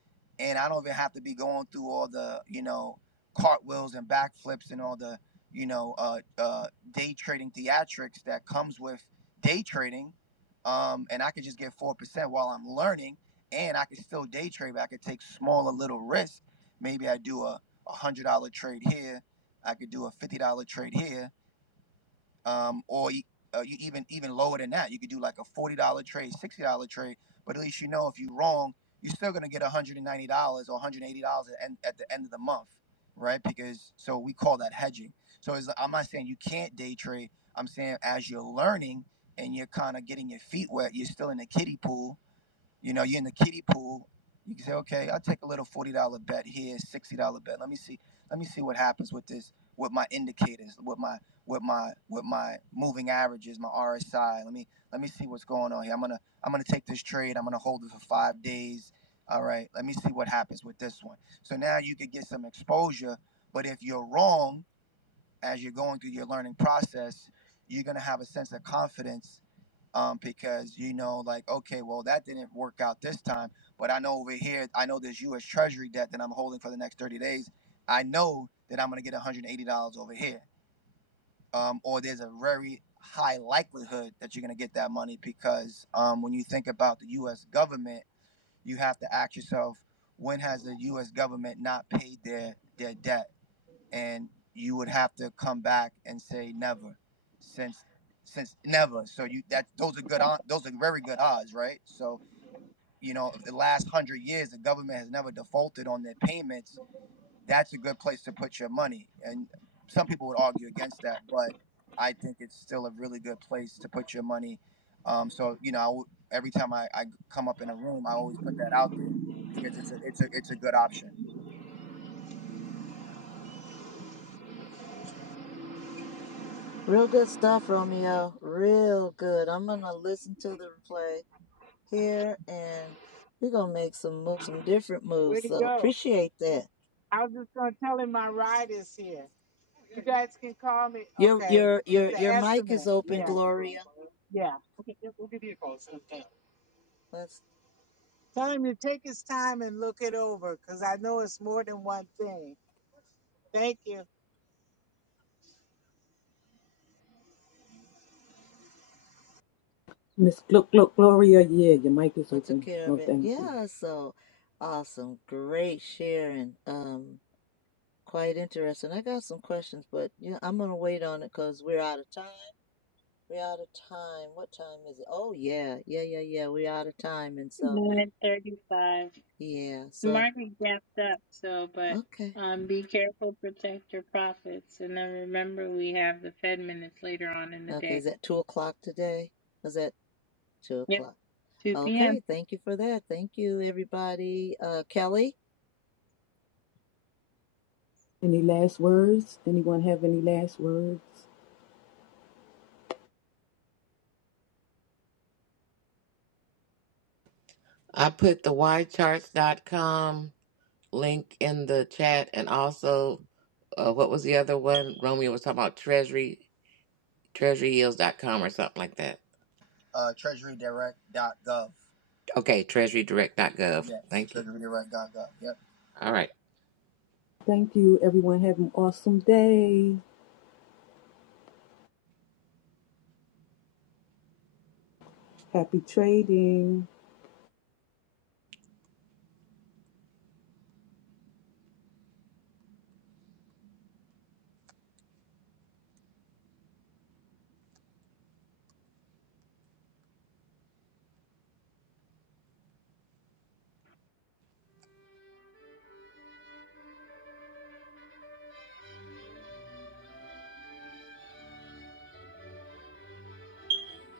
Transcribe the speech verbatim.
And I don't even have to be going through all the, you know, cartwheels and backflips and all the, you know, uh, uh, day trading theatrics that comes with day trading. Um, and I could just get four percent while I'm learning, and I could still day trade, but I could take smaller little risks. Maybe I do a one hundred dollar trade here. I could do a fifty dollar trade here. Um, or uh, you even even lower than that. You could do like a forty dollar trade, sixty dollar trade, but at least you know if you're wrong, you're still going to get one hundred ninety dollars or one hundred eighty dollars at, at the end of the month, right? Because, so we call that hedging. So it's, I'm not saying you can't day trade. I'm saying as you're learning and you're kind of getting your feet wet, you're still in the kiddie pool. You know, you're in the kiddie pool. You can say, okay, I'll take a little forty dollar bet here, sixty dollar bet. Let me see. Let me see what happens with this, with my indicators, with my, with my, with my moving averages, my R S I. Let me, let me see what's going on here. I'm gonna, I'm gonna take this trade. I'm gonna hold it for five days. All right. Let me see what happens with this one. So now you could get some exposure. But if you're wrong, as you're going through your learning process, you're gonna have a sense of confidence. Um, because you know, like, okay, well, that didn't work out this time, but I know over here, I know there's U S Treasury debt that I'm holding for the next thirty days. I know that I'm going to get one hundred eighty dollars over here. Um, or there's a very high likelihood that you're going to get that money because um, when you think about the U S government, you have to ask yourself, when has the U S government not paid their, their debt? And you would have to come back and say never, since since never. So you that those are good those are very good odds, right? So, you know, if the last hundred years the government has never defaulted on their payments, that's a good place to put your money. And some people would argue against that, but I think it's still a really good place to put your money. Um, so, you know, every time I, I come up in a room, I always put that out there because it's a it's a it's a good option. Real good stuff, Romeo. Real good. I'm going to listen to the replay here, and we're going to make some moves, some different moves. So go. Appreciate that. I was just going to tell him my ride is here. You guys can call me. Your okay. your your, your mic is open, yeah. Gloria. Yeah. Okay, we'll give you a call. Let's tell him to take his time and look it over, because I know it's more than one thing. Thank you. Miss Gl- Gl- Gloria, yeah, your mic is open. Took care of it. Yeah, so awesome. Great sharing. Um, quite interesting. I got some questions, but yeah, I'm going to wait on it because we're out of time. We're out of time. What time is it? Oh, yeah. Yeah, yeah, yeah. We're out of time. And so nine thirty-five. Yeah. So the market gapped up, so, but okay. um, be careful, protect your profits. And then remember, we have the Fed minutes later on in the okay, day. Okay, is that two o'clock today? Is that two yep. o'clock? two p.m. Okay, thank you for that. Thank you, everybody. Uh, Kelly? Any last words? Anyone have any last words? I put the y charts dot com link in the chat, and also, uh, what was the other one? Romeo was talking about Treasury, treasury yields dot com or something like that. Uh, treasury direct dot gov. Okay, treasury direct dot gov. Yes, thank you. treasury direct dot gov, yep. All right. Thank you, everyone. Have an awesome day. Happy trading.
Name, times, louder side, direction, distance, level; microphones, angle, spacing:
voice 1, 0.4-3.0 3.4-5.2 5.5-9.0 9.4-10.1 10.6-13.2 13.5-16.4 16.8-17.6 17.9-19.2 19.6-21.3 22.5-23.2 23.5-27.1 27.5-28.7 29.0-32.6 33.2-35.1 35.4-37.3 37.5-39.0 39.4-42.2 42.8-44.0 44.5-48.0 48.3-49.5 49.8-51.2 51.5-54.6 54.9-58.9 59.3-61.2 61.5-63.2 63.5-64.6 65.4-67.3 67.7-69.3 69.9-73.5 73.8-77.5 77.9-80.4 81.5-82.8 83.0-88.0 88.7-89.7 90.2-93.3 93.9-94.3 94.6-96.9 97.5-97.8 98.3-102.2 103.0-106.8 107.4-109.5 109.9-111.5 112.0-114.6 115.0-116.1 116.3-119.1 119.5-121.1 219.9-221.7 223.8-225.6, right 3 dB, 20° right, 6.9 m, -31 dB
voice 2, 106.8-107.3 110.8-110.9 117.6-117.7 118.1-120.1 121.2-128.2 130.5-130.6 131.6-132.2 132.6-133.3 134.3-134.7 135.2-135.9 137.1-139.3 139.7-141.7 141.9-143.7 144.0-144.6 145.0-146.3 148.3-152.5 153.5-154.0 157.7-159.4, right 3 dB, 50° right, 0.9 m, -34 dB
voice 3, 126.9-131.2 131.9-133.0 133.4-136.7 141.2-143.8 147.1-147.3 162.3-164.1 164.6-167.2 168.1-172.5 173.3-177.8 179.4-180.2 181.9-182.3 187.7-189.3 189.6-189.9 190.7-191.1 191.7-195.3, left 6 dB, 60° left, 1.7 m, -29 dB
voice 4, 160.2-163.5 198.2-201.0 227.5-230.0 235.5-236.9, left 21 dB, 85° left, 2.1 m, -22 dB
voice 5, 177.6-179.1 180.0-182.0 182.3-188.0 190.9-191.0 191.6-192.2 255.2-263.7, right 1 dB, 5° left, 1.9 m, -33 dB
voice 6, 207.9-210.3 210.9-213.2 213.7-216.4 217.4-219.2 222.3-224.3 226.0-226.3 263.7-264.0, right 9 dB, 70° right, 3.5 m, -26 dB
omnidirectional pair, 4.7 m